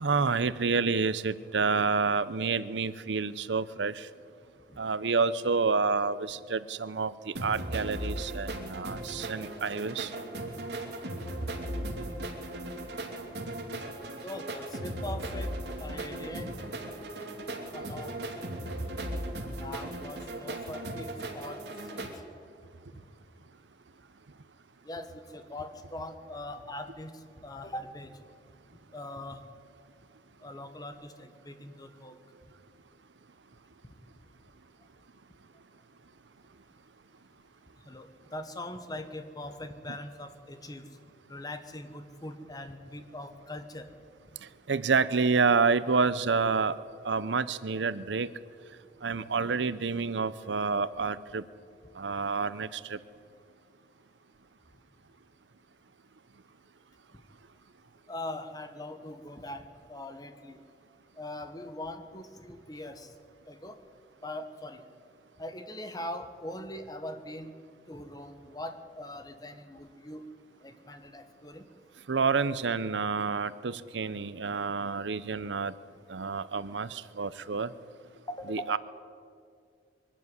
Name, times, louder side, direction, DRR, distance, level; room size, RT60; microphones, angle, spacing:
voice 1, 0.0-4.1 4.8-10.1 44.7-46.8 47.0-48.3 49.0-51.4 52.0-53.0 72.1-75.7 76.1-77.7 78.5-78.8, right 4 dB, 85° right, 16 dB, 0.7 m, -28 dB
sound 1, 7.4-22.1, right 1 dB, 65° right, 2.7 m, -37 dB
voice 2, 14.2-15.5 15.8-16.6 17.7-18.2 19.6-22.3 24.8-28.2 28.9-29.4 30.4-32.2 37.8-40.9 41.3-43.9 58.1-60.6 61.2-63.2 63.5-63.8 64.2-64.8 65.4-67.5 67.9-70.3 70.6-71.7 78.3-78.8, left 1 dB, 20° left, 8 dB, 1.3 m, -41 dB
22.5 x 12.5 x 9.7 m, 2.3 s
head